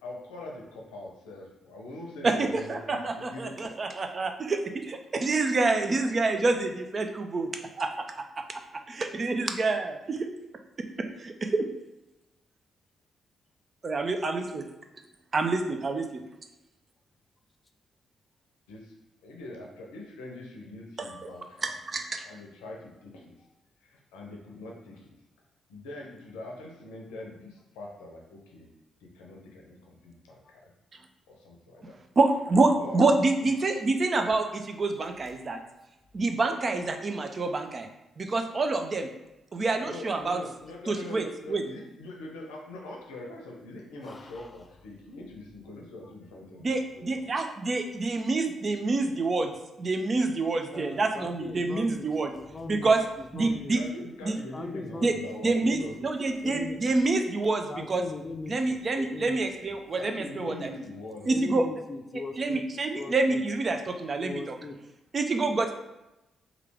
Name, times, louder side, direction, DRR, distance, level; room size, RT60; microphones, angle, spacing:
voice 1, 0.0-3.7 18.7-18.9 19.2-21.7 22.2-23.3 23.8-25.1 25.7-28.7 29.0-30.7 31.3-32.0 32.8-33.1 39.8-47.3 47.6-47.7 53.4-56.0 59.9-61.3, left 2 dB, 85° left, 0 dB, 0.6 m, -43 dB
voice 2, 2.2-7.5 7.8-10.3 11.0-11.7 13.8-14.7 15.3-16.2 21.0-21.3 21.6-22.2 32.2-35.6 36.1-37.9 38.2-39.1 39.5-40.4 40.9-41.6 46.6-49.5 49.8-52.3 52.7-53.0 53.3-53.8 54.2-54.4 55.0-55.1 55.4-58.0 58.5-60.8 61.3-61.7 62.1-64.6 65.1-65.7, right 3 dB, 45° right, 6 dB, 0.4 m, -27 dB
voice 3, 44.0-44.5 50.7-52.1 52.3-52.9 53.3-53.8 54.5-55.2 55.6-56.8 57.7-59.7 61.3-63.4 64.2-64.8, left 3 dB, 35° left, 7 dB, 0.4 m, -40 dB
3.1 x 2.4 x 3.4 m, 0.98 s
hypercardioid pair, 45°, 0 cm